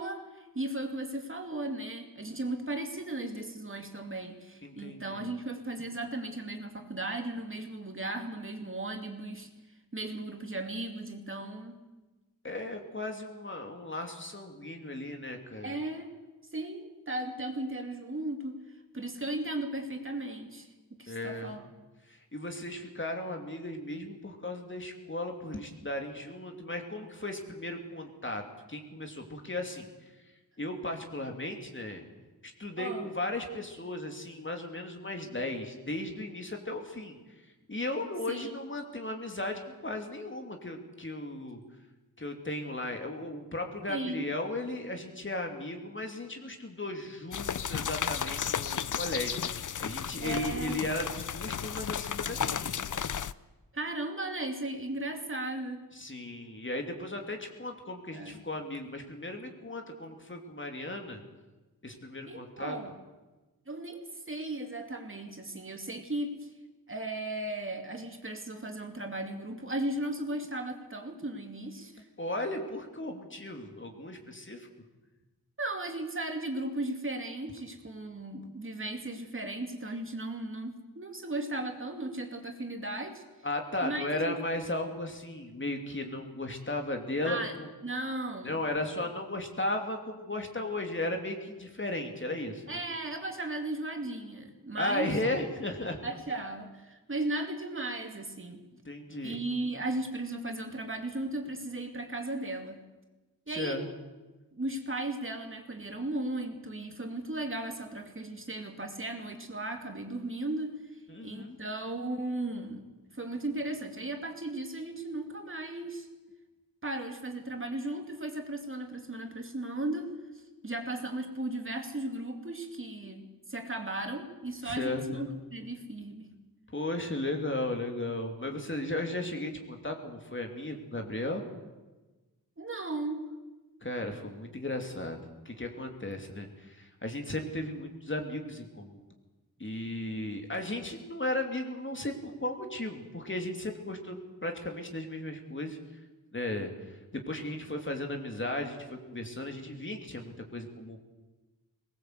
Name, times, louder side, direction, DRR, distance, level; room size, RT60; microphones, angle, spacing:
voice 1, 0.0-9.5 9.9-11.8 15.6-16.1 16.5-18.6 18.9-21.7 32.8-33.1 38.3-38.5 43.9-44.3 50.2-50.8 53.7-55.8 58.1-58.4 62.3-62.9 63.7-66.5 66.9-72.1 75.6-83.2 83.8-84.4 87.2-87.5 87.8-88.6 92.7-95.2 96.0-98.6 99.2-102.8 103.5-103.8 104.5-110.8 111.2-112.8 113.1-116.1 116.8-126.3 132.6-133.3, right 2 dB, 35° right, 4 dB, 2.6 m, -36 dB
voice 2, 4.6-5.3 12.4-15.8 21.1-21.6 22.1-28.4 28.7-29.9 30.6-32.1 32.4-37.2 37.7-41.6 42.2-52.7 55.9-61.2 61.8-62.8 72.2-74.7 83.4-87.7 88.4-92.6 94.8-96.0 98.8-99.4 103.5-103.9 111.1-111.6 124.6-125.2 126.7-131.4 133.8-135.2 135.4-139.0 139.6-144.2 144.4-145.8 146.3-151.0, left 1 dB, 30° left, 4 dB, 2.9 m, -36 dB
sound 1, 47.3-53.3, left 8 dB, 55° left, 0.6 m, -34 dB
22.0 x 19.5 x 8.2 m, 1.2 s
wide cardioid pair, 100°, 37 cm